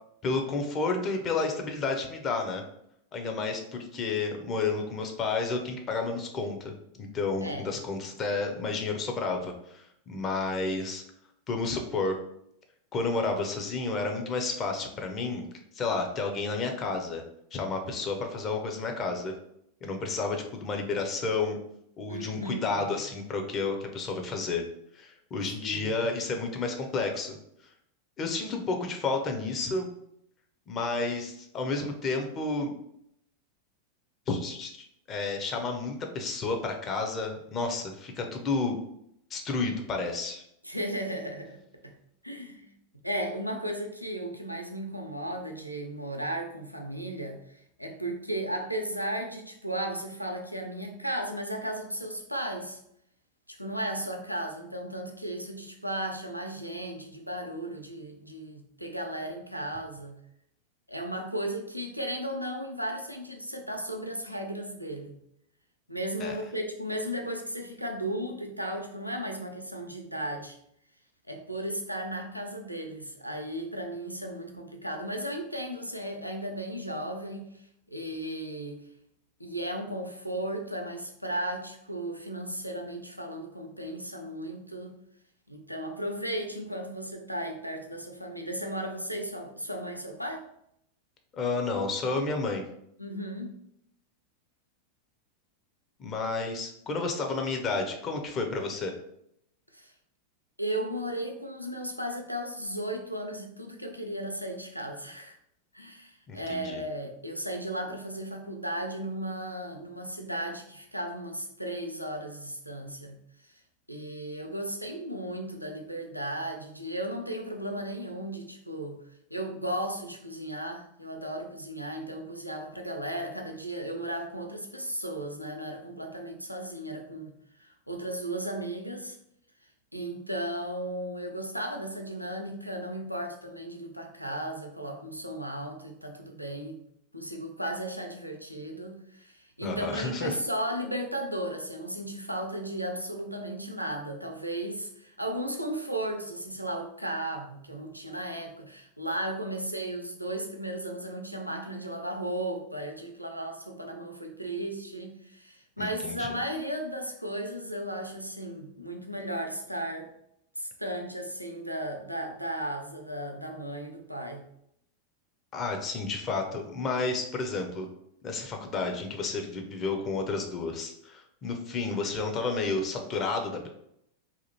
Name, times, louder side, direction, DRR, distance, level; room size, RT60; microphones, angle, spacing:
voice 1, 0.2-2.6 3.1-11.0 11.5-12.2 12.9-15.4 15.7-17.2 17.5-19.3 19.8-21.6 22.0-24.6 24.9-27.4 28.2-29.9 30.7-32.7 34.3-38.8 39.3-40.4 66.2-66.4 91.3-92.6 96.0-98.9 106.3-106.8 139.6-140.4 155.8-156.4 165.5-167.9 168.2-173.7, left 3 dB, 30° left, 3 dB, 0.6 m, -31 dB
voice 2, 7.4-7.7 22.1-22.9 25.6-26.0 40.6-41.9 42.2-42.7 43.0-52.8 53.5-60.2 60.9-65.2 65.9-70.6 71.3-77.6 77.9-78.9 79.4-84.9 85.5-90.4 93.0-93.6 99.7-99.9 100.6-105.4 105.7-113.2 113.9-119.0 119.3-127.3 127.6-129.2 129.9-136.8 137.1-160.1 160.6-164.4, right 1 dB, 90° right, 3 dB, 0.5 m, -35 dB
2.8 x 2.5 x 4.1 m, 0.74 s
figure-of-eight pair, 90°, 0 cm